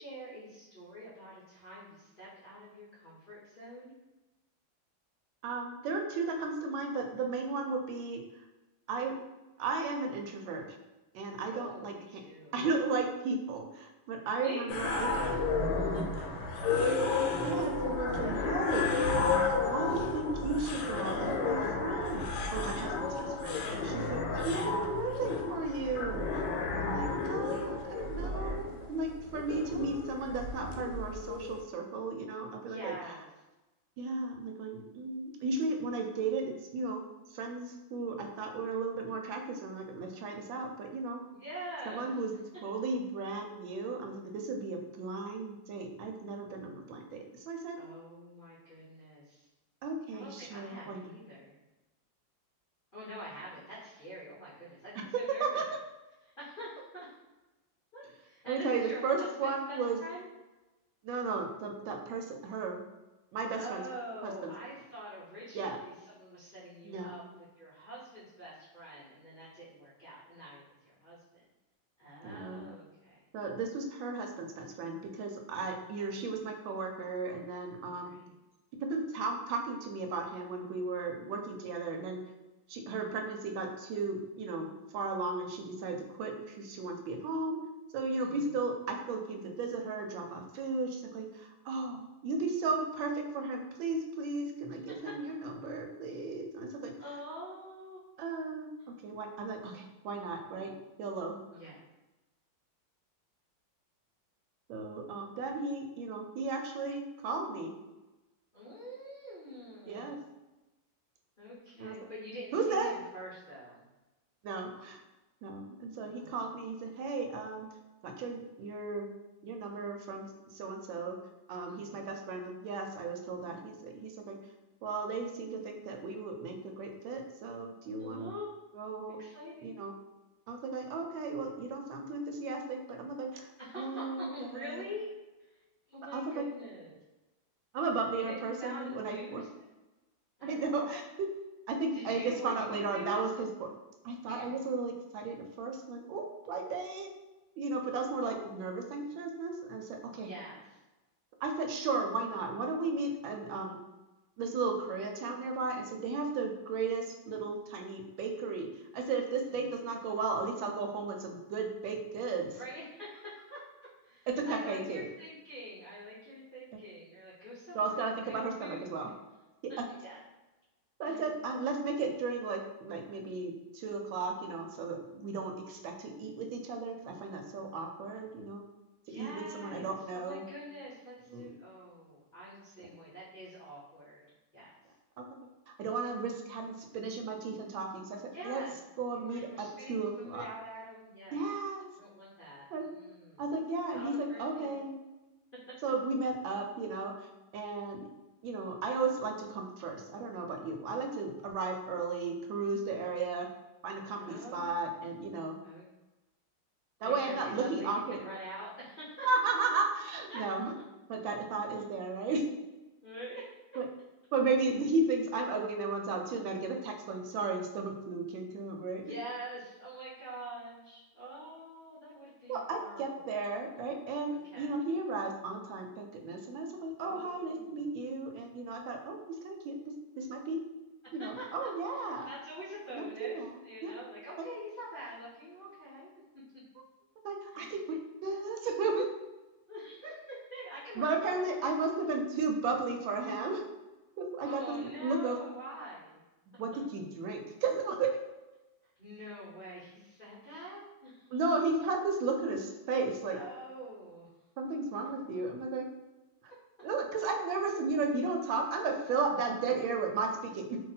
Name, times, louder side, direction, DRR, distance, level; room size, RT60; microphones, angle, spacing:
voice 1, 0.0-3.9 11.5-12.6 14.3-14.6 15.0-16.6 29.5-30.2 32.7-33.3 41.3-42.4 47.8-49.5 50.1-51.6 52.9-55.7 56.2-57.1 57.9-60.3 63.5-71.2 72.0-73.2 77.9-78.4 88.2-88.5 95.0-95.1 97.0-98.0 101.5-101.9 108.5-110.2 111.4-113.8 116.0-116.6 121.6-122.1 128.0-128.6 129.1-129.8 133.6-135.1 135.4-135.6 135.9-137.0 138.2-139.6 140.4-141.0 141.9-143.3 144.3-144.6 148.2-148.6 150.2-150.8 159.5-159.6 162.4-163.6 164.0-169.1 169.9-170.2 171.0-171.4 179.1-184.2 184.5-184.7 188.3-188.7 189.1-191.5 191.9-192.7 192.9-193.5 193.9-194.7 204.2-205.9 207.0-209.3 209.5-209.6 210.3-210.4 211.7-211.8 213.0-213.6 219.0-223.3 224.5-224.8 227.0-227.9 231.4-236.2 237.5-237.7 239.7-241.5 244.4-246.2 249.0-251.3 253.3-254.3, equal, 45° left, -9 dB, 0.6 m, -46 dB
voice 2, 5.4-8.2 8.9-9.1 9.6-10.6 11.1-12.2 12.5-15.1 17.4-18.9 19.6-22.3 22.5-26.2 26.8-32.9 34.0-37.1 37.3-41.2 41.9-42.3 42.6-47.8 49.8-51.0 55.4-55.6 58.5-60.0 61.0-62.8 63.3-63.8 64.2-64.5 65.5-65.8 66.8-67.1 72.2-72.7 73.3-78.1 78.9-82.2 82.7-87.6 87.9-96.9 98.2-98.7 99.0-100.7 101.0-101.4 104.7-107.7 109.9-110.2 111.8-112.0 112.5-112.9 114.4-115.0 115.4-117.7 118.0-119.1 119.4-121.2 121.5-124.4 124.8-128.3 128.8-129.2 129.6-129.9 130.5-133.5 133.7-134.3 134.5-134.8 136.1-136.4 137.7-139.4 140.4-141.0 141.7-143.7 144.0-147.1 147.6-150.3 151.4-153.8 154.4-158.7 158.9-162.5 164.4-165.1 167.7-169.1 171.0-178.6 179.1-180.4 181.3-181.6 185.8-188.6 189.0-190.4 191.3-191.8 192.7-192.8 193.4-195.0 195.8-197.1 197.5-198.1 198.4-203.5 203.8-205.5 207.0-208.2 209.2-210.7 211.1-212.4 213.8-213.9 214.3-219.0 222.5-229.8 230.2-230.6 231.1-232.3 233.0-233.1 233.3-233.5 233.8-233.9 237.2-239.1 241.0-243.6 244.2-244.6 245.0-245.4 246.6-248.1 251.3-253.4 254.6-255.9 256.8-260.8, right 4 dB, 80° right, 3 dB, 1.3 m, -35 dB
sound 1, 14.7-31.6, left 4 dB, 80° left, 1.3 m, -32 dB
2.8 x 2.7 x 3.9 m, 1.0 s
omnidirectional pair, 2.1 m